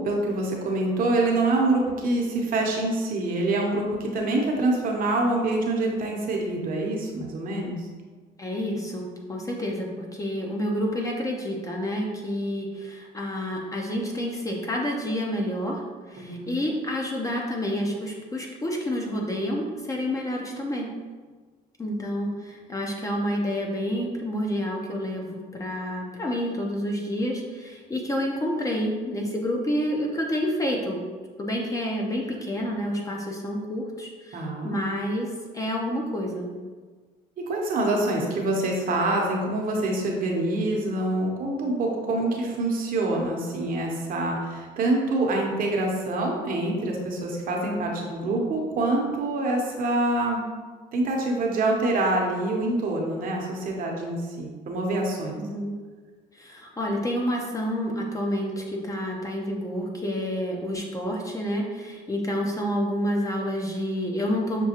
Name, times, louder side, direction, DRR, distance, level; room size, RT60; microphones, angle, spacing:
voice 1, 0.0-7.8 16.2-16.6 34.3-34.7 37.5-50.4 50.9-55.4, right 2 dB, 55° right, 0 dB, 0.9 m, -26 dB
voice 2, 8.4-20.9 21.8-31.0 31.4-35.3 35.5-36.5 55.4-55.8 56.3-64.7, equal, 20° left, 0 dB, 0.6 m, -29 dB
6.0 x 2.3 x 2.9 m, 1.4 s
cardioid pair, 110°, 17 cm